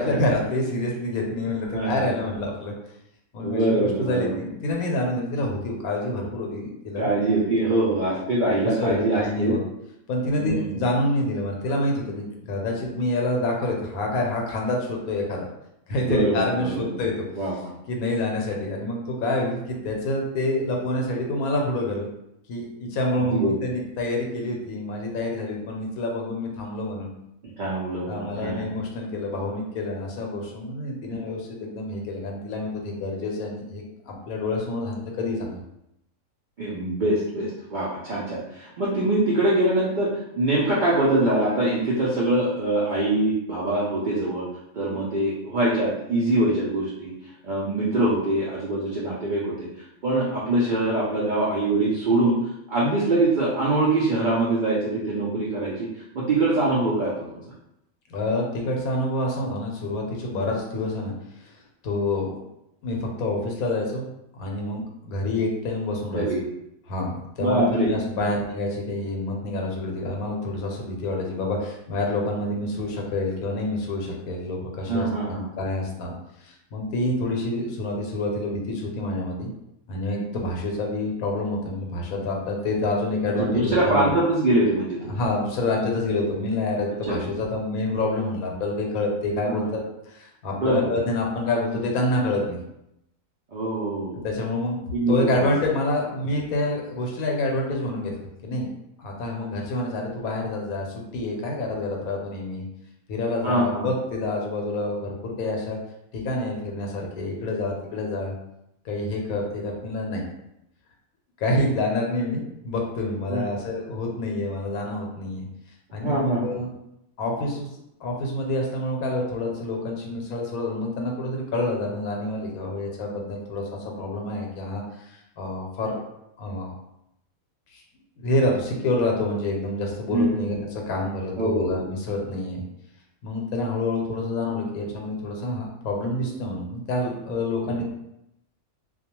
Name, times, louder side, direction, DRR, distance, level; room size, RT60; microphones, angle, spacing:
voice 1, 0.0-2.7 3.3-7.1 8.8-9.6 10.1-15.5 15.9-17.2 17.9-22.1 22.5-27.1 28.1-35.6 58.1-61.1 61.4-61.5 61.8-62.4 62.8-64.1 64.3-66.3 66.9-76.1 76.4-79.5 79.9-84.1 85.1-89.8 90.1-92.6 94.2-94.8 95.1-98.1 98.4-98.7 99.0-102.7 103.1-105.8 106.1-108.3 108.8-110.2 111.4-115.5 115.9-116.7 117.2-117.7 118.0-126.0 126.4-126.7 127.7-127.8 128.2-132.6 133.2-137.8, left 2 dB, 85° left, 0 dB, 1.1 m, -27 dB
voice 2, 1.7-2.3 3.4-4.4 7.0-9.6 10.4-10.8 16.1-16.8 17.4-17.7 23.1-23.6 27.6-28.7 36.6-44.5 44.7-47.1 47.4-49.7 50.0-52.4 52.7-55.9 56.1-57.4 66.1-66.4 67.4-67.9 68.2-68.3 74.9-75.5 80.3-80.4 83.4-85.2 87.1-87.2 89.5-89.7 90.6-90.9 93.5-94.2 94.9-95.5 103.4-103.9 113.3-113.5 115.9-116.5 130.1-130.6 131.4-131.8 137.7-137.8, right 2 dB, 85° right, -7 dB, 0.4 m, -24 dB
2.3 x 2.2 x 2.9 m, 0.82 s
omnidirectional pair, 1.5 m